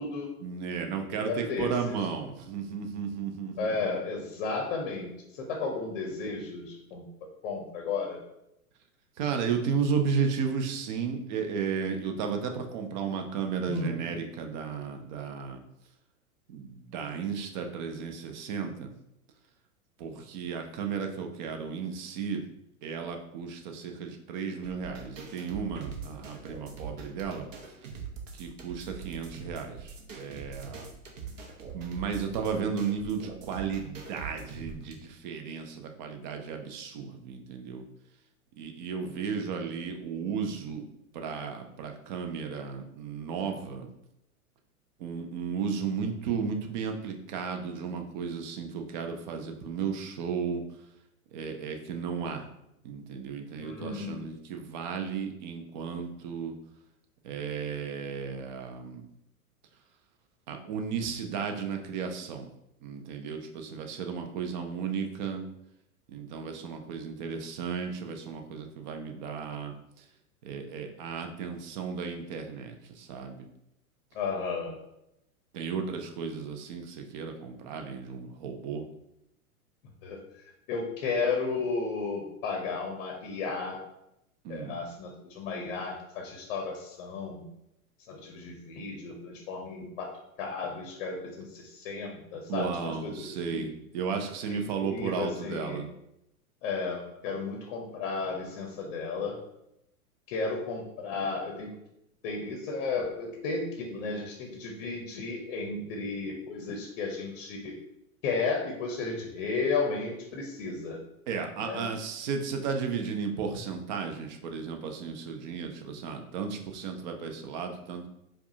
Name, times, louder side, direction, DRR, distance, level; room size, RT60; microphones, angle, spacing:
voice 1, 0.4-3.9 9.2-15.6 16.5-18.9 20.0-22.4 22.8-27.5 28.3-30.9 31.7-37.9 38.6-40.8 41.1-43.9 45.0-50.6 51.3-52.5 52.8-56.5 57.2-59.1 60.5-62.5 62.8-65.5 66.1-70.0 70.4-73.5 75.5-78.8 84.4-84.8 92.5-95.9 111.3-118.1, right 6 dB, 35° right, 5 dB, 0.5 m, -34 dB
voice 2, 1.3-1.7 3.6-5.1 5.4-7.0 7.4-8.2 13.7-14.2 53.6-54.3 74.1-74.8 80.0-80.2 80.7-83.8 84.5-87.4 88.1-90.1 90.4-93.7 94.5-95.8 96.6-99.4 100.3-101.8 102.2-107.7 108.2-111.0 111.6-111.9, left 4 dB, 40° left, 1 dB, 0.7 m, -33 dB
sound 1, 24.6-34.9, right 5 dB, 60° right, 0.9 m, -43 dB
4.6 x 2.4 x 2.6 m, 0.81 s
figure-of-eight pair, 100°, 44 cm